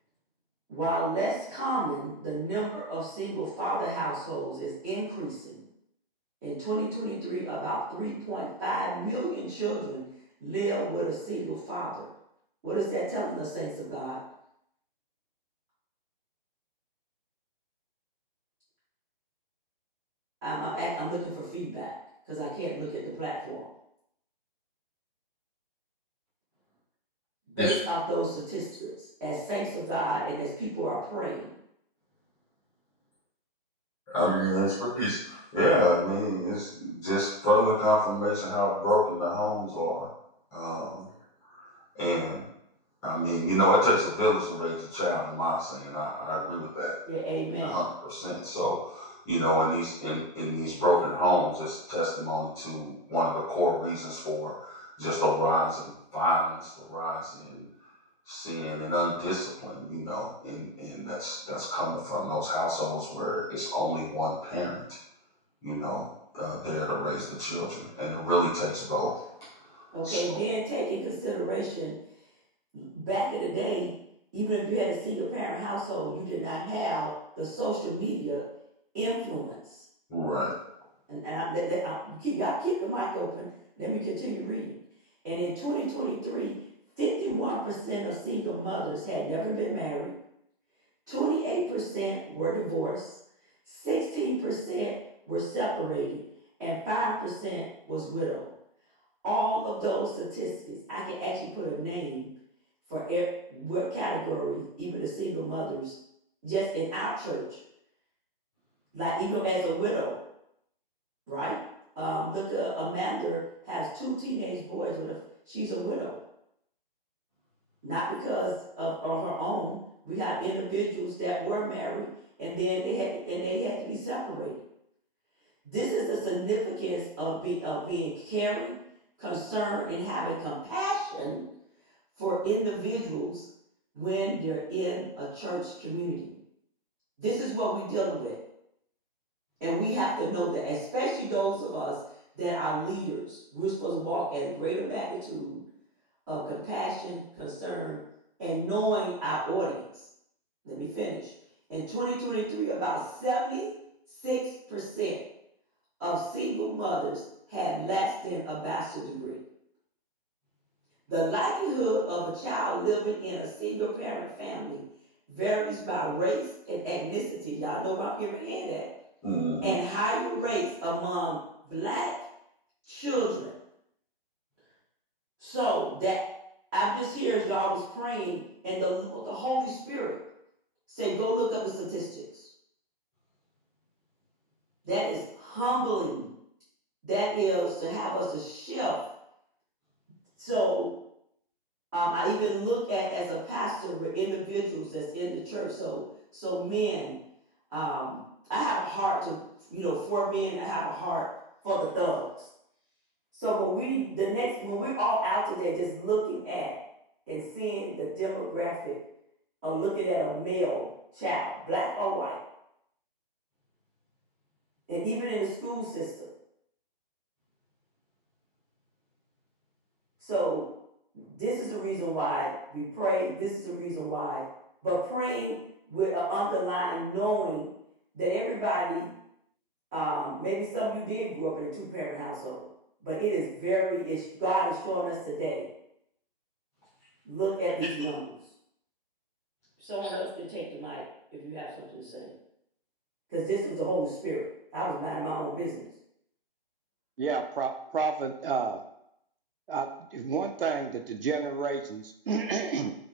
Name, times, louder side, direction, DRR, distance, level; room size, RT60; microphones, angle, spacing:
voice 1, 0.7-5.6 6.4-10.1 10.4-12.1 12.6-14.2 20.4-21.9 22.3-23.7 27.5-28.9 29.2-31.5 47.1-47.8 69.9-72.0 72.7-73.9 74.3-78.4 78.9-79.8 81.1-83.5 83.8-84.7 85.2-86.6 87.0-90.1 91.1-93.1 93.7-94.9 95.3-96.2 96.6-98.5 99.2-102.3 102.9-105.9 106.4-107.6 108.9-110.2 111.3-111.6 111.9-115.1 115.5-116.2 117.8-119.8 120.0-122.1 122.4-124.6 125.6-128.8 129.2-131.4 132.2-133.4 133.9-136.3 137.2-138.3 139.6-142.0 142.4-145.6 146.3-148.0 148.4-149.8 150.6-151.3 151.7-153.7 154.2-155.2 156.0-157.2 157.5-159.4 161.1-164.8 165.3-168.9 169.6-171.4 171.7-172.1 172.9-173.5 175.4-176.2 176.7-180.2 180.9-182.5 184.8-186.3 187.1-189.0 190.4-190.9 191.9-196.0 196.3-197.2 197.7-198.2 198.5-199.4 199.7-201.3 201.6-202.5 203.3-206.7 207.3-209.0 209.6-210.9 211.1-212.4 214.9-216.2 220.2-220.7 221.3-224.4 224.8-225.6 225.9-227.7 228.1-229.1 229.9-232.7 233.0-235.6 237.2-238.2 239.8-241.0 241.3-242.3 243.3-245.8, right 2 dB, 20° right, -12 dB, 1.1 m, -31 dB
voice 2, 34.1-40.1 40.5-41.0 41.5-41.7 41.9-42.4 43.0-46.9 47.6-57.6 58.3-65.0 65.6-66.0 66.3-69.2 70.0-70.2 80.1-80.5 169.2-169.7 240.0-240.1, equal, 10° left, -11 dB, 0.9 m, -28 dB
voice 3, 247.2-248.8 249.7-252.9, right 5 dB, 70° right, 7 dB, 0.5 m, -30 dB
3.4 x 3.3 x 2.4 m, 0.74 s
figure-of-eight pair, 145°, 29 cm